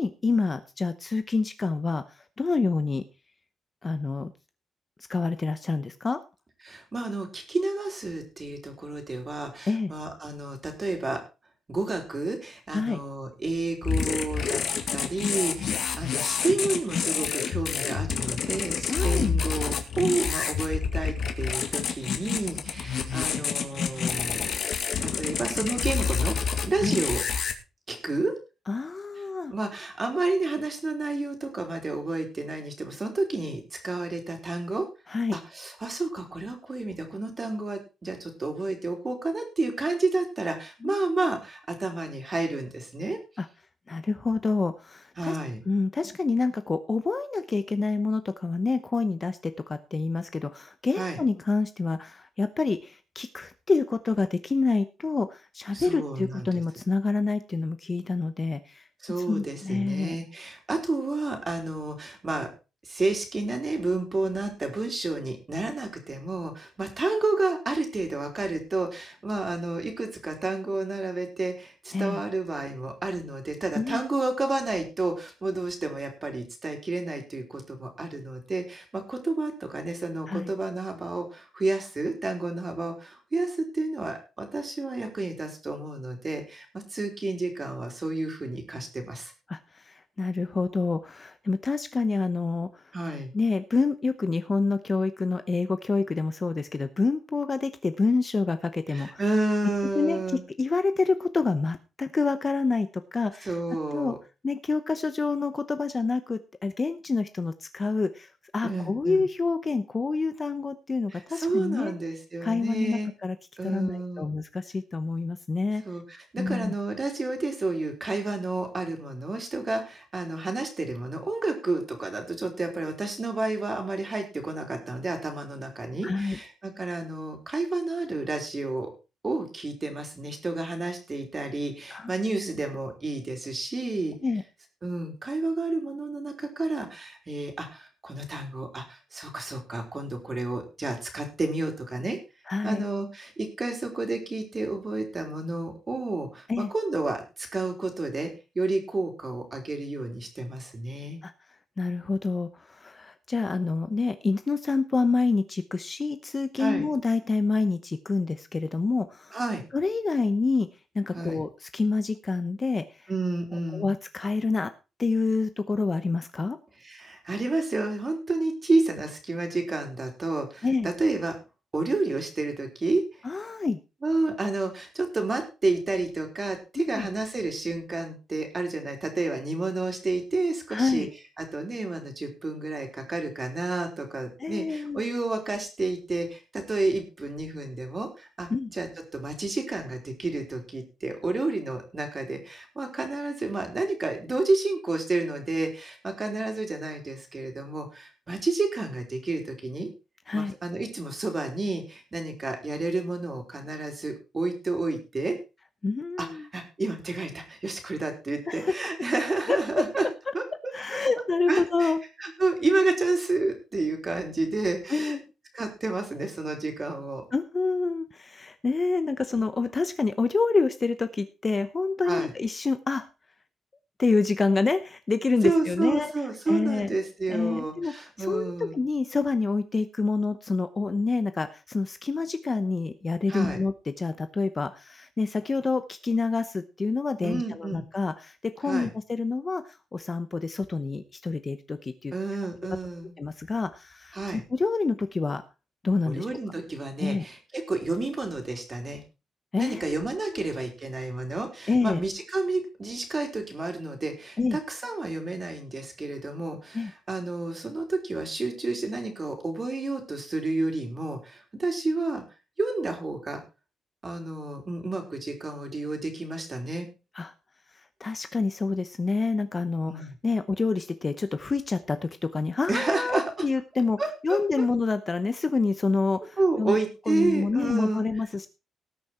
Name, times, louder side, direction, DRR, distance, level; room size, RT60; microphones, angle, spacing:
voice 1, 0.0-2.0 2.4-3.0 3.8-4.3 5.1-6.2 9.7-9.9 12.7-13.0 18.9-19.4 26.8-27.0 28.7-29.5 35.1-35.4 40.8-41.3 43.4-43.5 43.9-45.4 45.7-58.8 59.3-60.2 71.9-72.2 73.7-74.0 80.3-80.5 89.5-92.8 93.3-99.2 100.0-100.2 100.6-103.5 103.9-104.1 104.4-111.9 112.4-113.4 113.6-115.8 116.4-116.7 126.0-126.4 131.9-132.1 134.2-134.4 142.5-142.8 146.5-146.7 151.2-151.3 151.8-159.4 159.7-160.7 160.9-163.1 163.7-164.7 165.0-166.6 170.6-170.9 173.2-173.8 176.8-177.1 180.7-181.1 184.4-185.0 188.5-188.7 200.3-200.5 205.8-206.5 208.5-208.7 209.5-209.8 210.7-212.0 214.9-215.2 217.3-223.1 224.0-226.1 226.5-226.9 227.3-227.9 228.2-242.1 243.2-245.4 245.8-246.3 247.0-247.2 249.5-250.0 250.3-250.5 251.7-252.0 254.4-254.6 256.7-256.9 267.1-267.3 268.0-276.8 277.1-278.5, left 4 dB, 25° left, 10 dB, 0.8 m, -27 dB
voice 2, 6.6-11.2 11.7-14.6 14.9-24.5 25.0-26.3 26.7-27.2 27.9-28.3 29.5-34.9 35.3-43.2 45.2-45.6 51.0-51.2 55.7-56.5 59.0-62.5 62.9-89.3 92.9-93.3 98.9-100.4 103.4-104.2 108.6-109.2 111.3-113.1 113.6-114.3 115.8-128.9 129.2-134.2 134.8-142.2 142.6-151.2 156.6-156.9 159.3-159.6 161.1-161.4 163.1-163.9 166.8-171.4 171.7-173.0 174.0-181.1 181.4-199.9 200.3-205.4 206.2-206.3 206.5-210.1 210.3-210.7 211.1-211.2 211.5-211.9 212.2-215.2 215.5-217.2 222.0-222.3 225.4-228.7 233.3-233.6 237.2-237.8 238.7-238.9 242.1-243.1 244.1-244.4 246.1-249.0 249.6-262.2 262.6-263.4 264.0-266.9 269.9-270.2 272.7-273.5 274.0-274.7 276.4-278.0, right 2 dB, 25° right, 4 dB, 3.6 m, -30 dB
sound 1, 13.8-27.5, left 6 dB, 60° left, 2.1 m, -28 dB
19.0 x 6.3 x 4.4 m, 0.30 s
cardioid pair, 130°, 0 cm